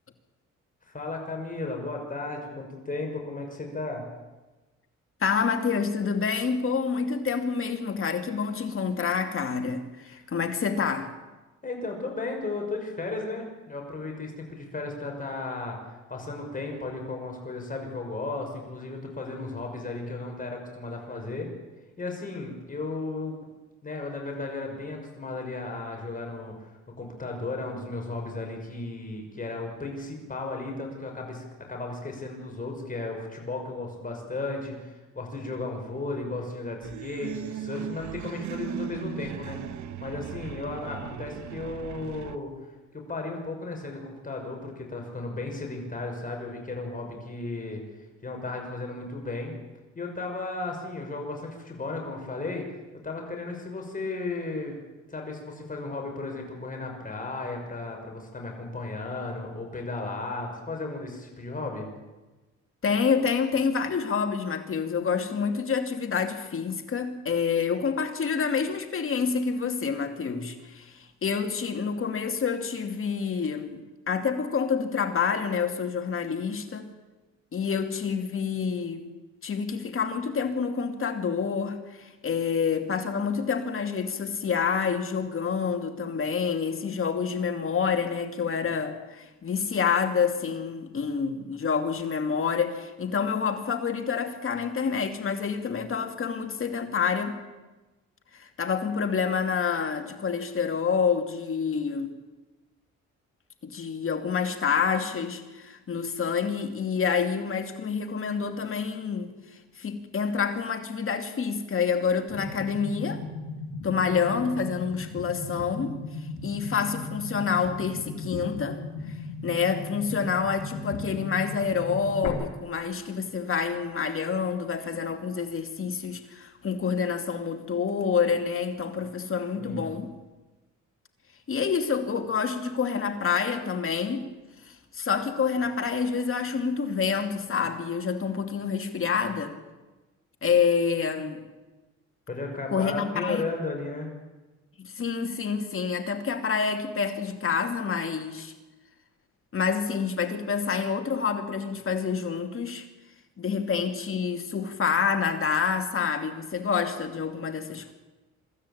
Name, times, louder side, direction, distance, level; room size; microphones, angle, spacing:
voice 1, 0.9-4.0 11.6-21.5 22.0-23.4 23.8-26.5 27.0-39.6 40.0-42.5 42.9-47.8 48.2-49.5 49.9-52.7 53.0-54.7 55.1-61.9 129.6-129.9 142.3-144.1, left 3 dB, 25° left, 6.1 m, -35 dB
voice 2, 5.2-11.1 62.8-73.8 74.1-76.9 77.5-79.1 79.4-97.4 98.3-102.1 103.6-109.4 109.8-113.2 113.8-118.8 119.1-119.2 119.4-130.1 131.5-134.3 134.6-139.6 140.4-141.4 142.7-143.4 144.8-148.5 149.5-152.9 153.4-157.9, left 6 dB, 45° left, 2.6 m, -28 dB
sound 1, 36.8-42.4, right 8 dB, 70° right, 1.0 m, -37 dB
sound 2, 112.3-122.3, left 3 dB, 70° left, 3.9 m, -37 dB
24.5 x 13.5 x 8.8 m
cardioid pair, 90°, 30 cm